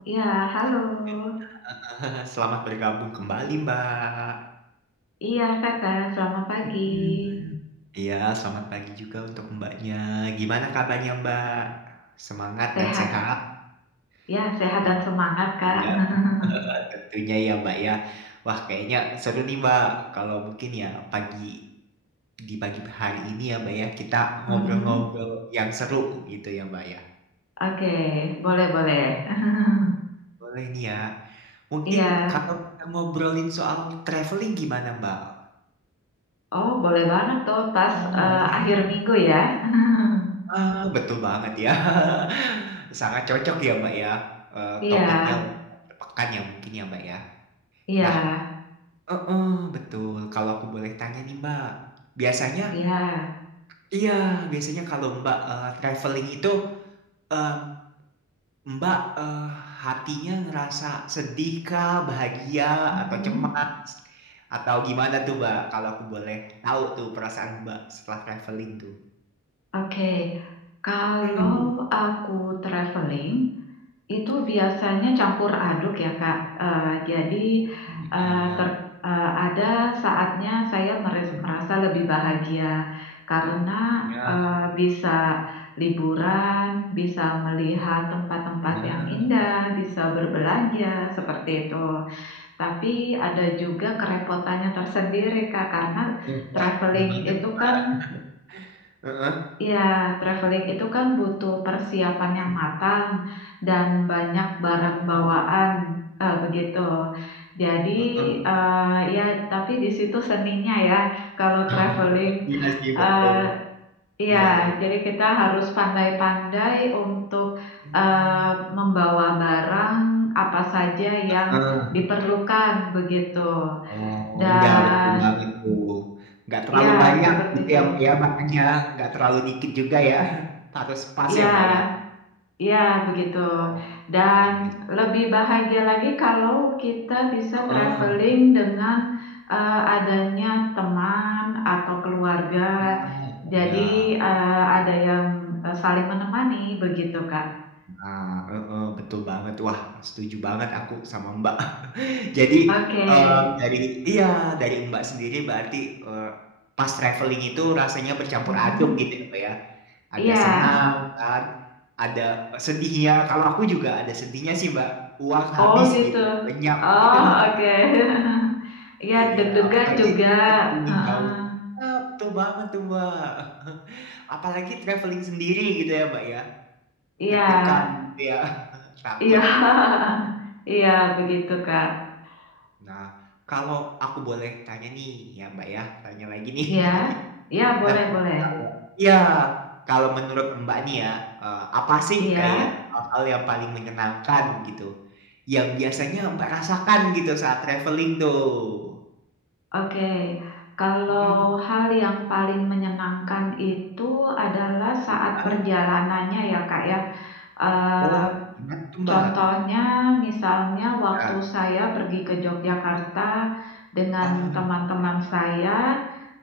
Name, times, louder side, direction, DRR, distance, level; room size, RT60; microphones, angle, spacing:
voice 1, 0.1-1.3 5.2-7.3 12.8-13.2 14.3-16.6 24.5-25.0 27.6-30.0 31.9-32.3 36.5-40.3 44.8-45.4 47.9-48.4 52.7-53.3 62.9-63.4 69.7-70.5 70.8-73.5 74.1-78.7 79.0-97.9 99.6-113.5 114.2-121.6 121.9-125.2 126.7-127.9 131.3-131.9 132.6-143.2 143.4-147.4 152.7-153.4 158.5-158.9 160.2-160.8 165.6-166.4 166.8-171.5 177.2-177.8 179.2-180.3 180.7-181.9 186.7-187.1 187.5-188.5 192.2-192.7 199.7-208.4 209.1-216.0, left 2 dB, 65° left, 2 dB, 0.7 m, -22 dB
voice 2, 1.4-4.3 6.8-7.6 7.9-11.7 12.2-13.3 14.8-14.9 15.7-16.0 16.4-16.8 17.1-21.6 22.4-27.0 30.4-35.4 37.9-38.9 40.5-44.2 44.5-45.5 46.2-47.3 48.0-48.2 49.1-51.7 52.2-52.7 53.9-56.6 57.3-57.7 58.7-63.6 64.5-68.9 71.2-71.7 77.9-78.6 81.2-81.4 84.0-84.5 88.7-89.2 96.2-98.2 98.5-98.7 99.0-99.4 102.4-102.6 104.9-105.3 108.0-108.5 111.7-112.0 112.5-113.5 114.3-114.7 117.9-118.4 121.5-121.9 123.9-126.1 126.5-130.5 130.7-131.8 133.6-133.8 137.5-138.1 142.7-144.1 144.4-144.6 148.0-152.7 153.1-156.3 156.8-159.1 159.3-159.6 160.1-161.5 162.0-164.9 165.2-166.1 166.4-166.8 167.1-167.4 169.1-170.0 170.7-171.3 171.8-176.5 177.6-179.4 182.8-183.1 183.5-186.8 187.7-188.0 188.4-188.7 189.0-189.5 189.9-194.9 195.5-198.9 201.2-201.5 205.3-205.6 208.0-209.3 211.1-211.3 214.2-214.6 215.0-215.2, right 4 dB, 45° right, 5 dB, 0.4 m, -25 dB
5.8 x 3.0 x 2.5 m, 0.82 s
head